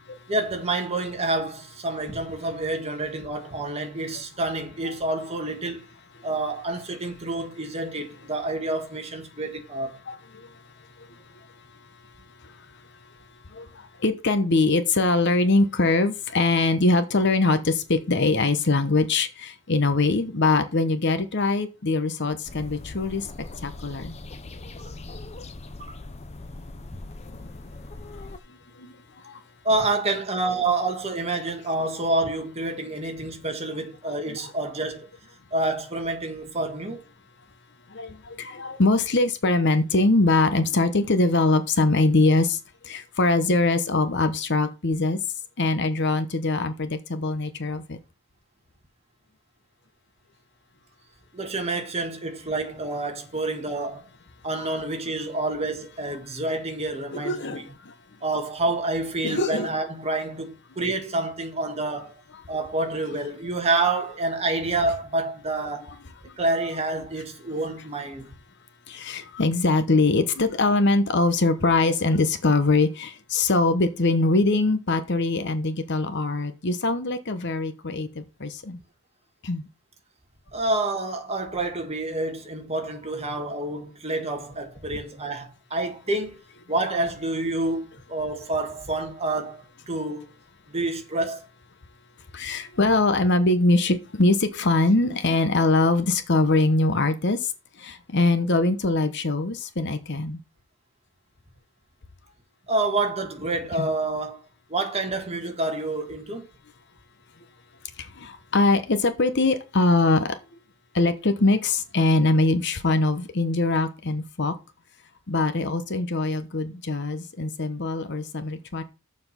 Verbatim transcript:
Yeah, that mind blowing. I have some examples of A I generating art online. It's stunning. It's also little uh, unsettling truth, isn't it? The idea of machines creating art. It can be. It's a learning curve, and you have to learn how to speak the A I's language in a way. But when you get it right, the results can be truly spectacular. Uh, I can uh, also imagine. Uh, so, are you creating anything special with uh, it's or just uh, experimenting for new? Mostly experimenting, but I'm starting to develop some ideas for a series of abstract pieces, and I'm drawn to the unpredictable nature of it. That should make sense. It's like uh, exploring the unknown, which is always exciting. It reminds me of how I feel when I'm trying to create something on the uh, pottery well. You have an idea, but the clary has its own mind. Exactly. It's that element of surprise and discovery. So, between reading, pottery, and digital art, you sound like a very creative person. Uh, I try to be. It's important to have outlet of experience. I I think. What else do you uh, for fun or to de-stress? Well, I'm a big music music fan, and I love discovering new artists and going to live shows when I can. Uh, what that's great. Uh, what kind of music are you into? I it's a pretty uh, electric mix, and I'm a huge fan of indie rock and folk. But I also enjoy a good jazz ensemble or some electronic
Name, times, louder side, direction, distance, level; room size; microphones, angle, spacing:
voice 1, 0.3-5.8 6.2-10.0 25.8-25.9 29.6-35.1 35.5-37.0 51.3-54.0 54.4-57.7 58.2-62.2 62.5-66.0 66.4-68.3 80.5-86.4 86.7-90.3 90.7-91.5 102.7-104.4 104.7-106.5, right 2 dB, 30° right, 1.6 m, -28 dB
voice 2, 10.1-10.5 11.0-11.2 13.5-23.3 23.6-24.1 28.8-28.9 29.2-29.4 34.2-34.4 37.9-42.6 42.8-45.2 45.6-48.0 57.1-57.9 59.2-59.7 68.9-78.8 79.4-79.7 92.3-97.5 97.8-100.4 103.8-103.9 108.0-110.4 110.9-114.5 115.3-118.8, left 2 dB, 50° left, 1.0 m, -23 dB
sound 1, 22.5-28.4, left 2 dB, 30° left, 0.6 m, -40 dB
7.1 x 5.9 x 5.7 m
head